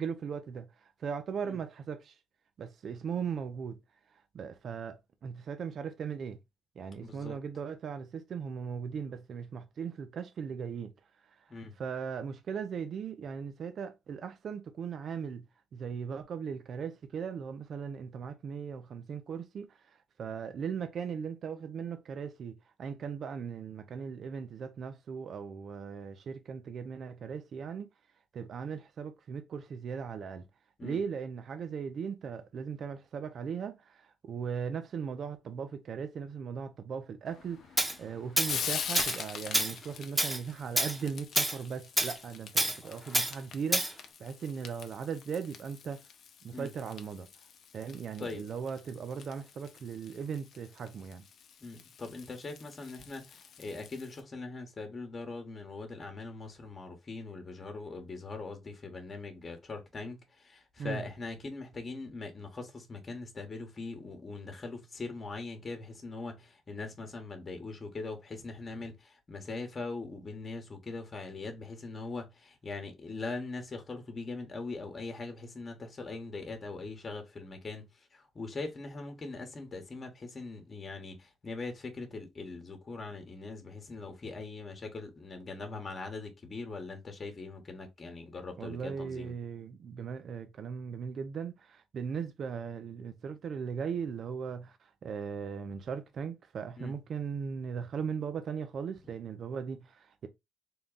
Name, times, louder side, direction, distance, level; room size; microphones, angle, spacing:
voice 1, 0.0-2.2 2.6-3.8 4.3-5.0 5.2-6.4 6.8-10.9 11.3-15.4 15.7-22.5 22.8-27.9 28.3-30.5 30.8-46.0 46.4-47.3 47.7-51.2 60.8-61.0 88.6-100.3, right 6 dB, 60° right, 0.5 m, -38 dB
voice 2, 7.0-7.4 11.5-11.8 30.8-31.0 46.5-46.7 48.2-48.4 51.6-89.3 96.8-97.0, left 3 dB, 35° left, 1.1 m, -41 dB
Frying (food), 37.2-54.2, left 7 dB, 60° left, 0.6 m, -44 dB
Tools, 37.8-37.9 38.4-38.6 39.0-39.2 39.5-39.7 40.2-40.4 40.8-41.0 41.4-41.6 42.0-42.1 42.6-42.8 43.1-43.3 43.7-43.9, right 1 dB, 15° right, 0.9 m, -27 dB
3.8 x 2.2 x 3.7 m
supercardioid pair, 75°, 0 cm